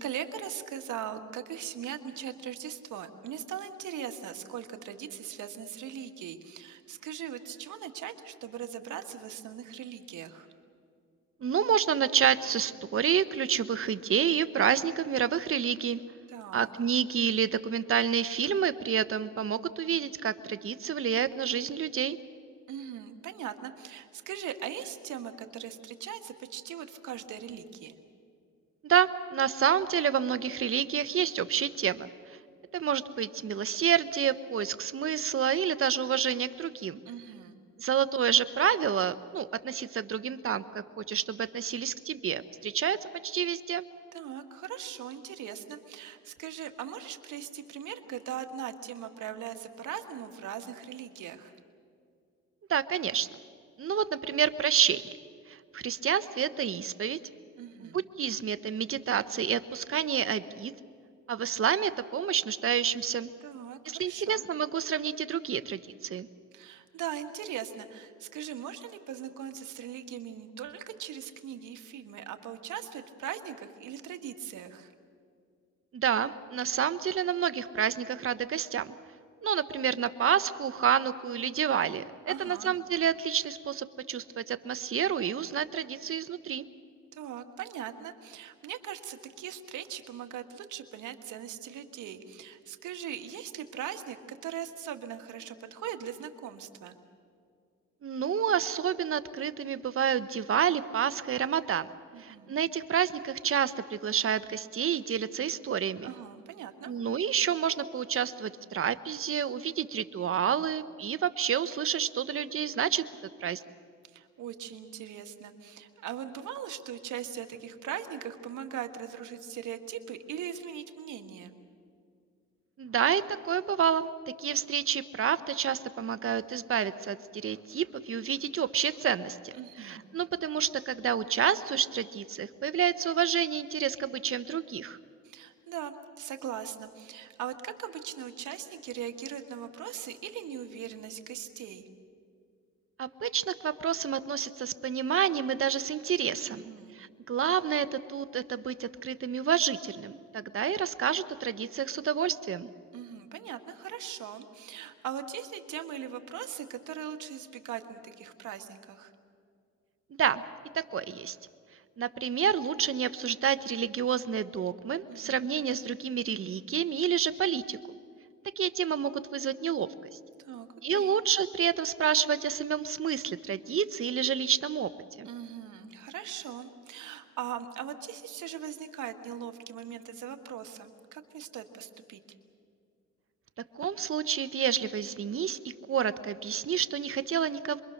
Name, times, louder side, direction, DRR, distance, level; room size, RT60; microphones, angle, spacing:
voice 1, 0.0-10.5 16.3-16.7 22.7-28.0 37.0-37.6 44.1-51.5 57.6-58.0 63.4-64.4 66.5-74.9 82.3-82.8 87.1-97.0 102.1-102.5 106.0-106.9 114.0-121.6 129.5-130.0 135.2-141.9 146.5-146.9 152.9-159.1 165.1-165.4 170.4-170.7 170.9-171.2 175.2-182.2, right 9 dB, 80° right, 7 dB, 1.7 m, -40 dB
voice 2, 11.4-16.0 16.5-22.2 28.8-32.1 32.7-37.0 37.8-43.8 52.7-53.3 53.8-55.0 55.5-57.2 57.8-60.7 61.3-63.3 63.8-66.3 75.9-78.9 79.4-86.6 98.0-101.9 102.2-106.1 106.9-113.0 113.4-113.6 122.8-124.1 124.4-129.5 129.8-135.0 143.0-146.6 146.9-152.7 160.2-160.4 160.7-161.4 162.0-167.8 168.6-169.9 170.8-174.9 175.2-175.3 183.8-185.6 185.9-187.8, right 8 dB, 45° right, 13 dB, 1.0 m, -29 dB
27.0 x 22.5 x 6.5 m, 2.2 s
cardioid pair, 90°, 30 cm